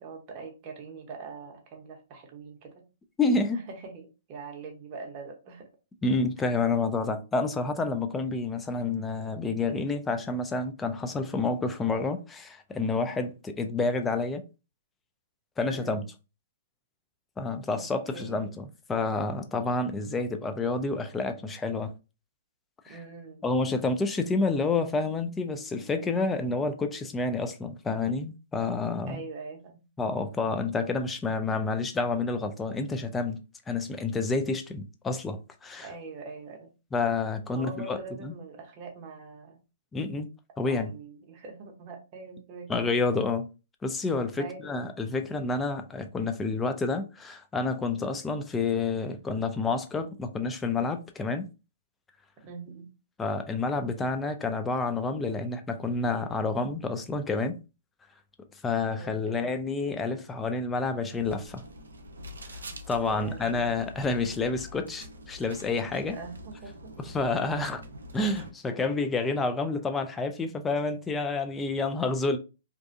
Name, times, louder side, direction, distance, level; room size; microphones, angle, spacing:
voice 1, 0.0-2.8 3.5-5.7 6.4-6.5 15.7-16.0 17.7-18.5 22.9-23.4 29.1-29.8 35.8-36.7 37.5-39.6 40.6-42.9 44.4-44.6 52.4-52.9 59.0-59.5 63.1-63.7 66.1-66.9, right 4 dB, 40° right, 0.9 m, -43 dB
voice 2, 3.2-3.6 6.0-14.4 15.6-16.0 17.4-21.9 22.9-23.0 23.4-29.2 30.0-35.9 36.9-38.3 39.9-40.3 40.6-40.9 42.7-43.5 43.8-51.5 53.2-57.6 58.6-61.6 62.9-66.2 67.0-67.8 68.1-72.4, left 3 dB, 15° left, 0.4 m, -29 dB
sound 1, 61.1-68.5, left 1 dB, 85° right, 0.5 m, -45 dB
2.5 x 2.3 x 2.5 m
hypercardioid pair, 125°, 0 cm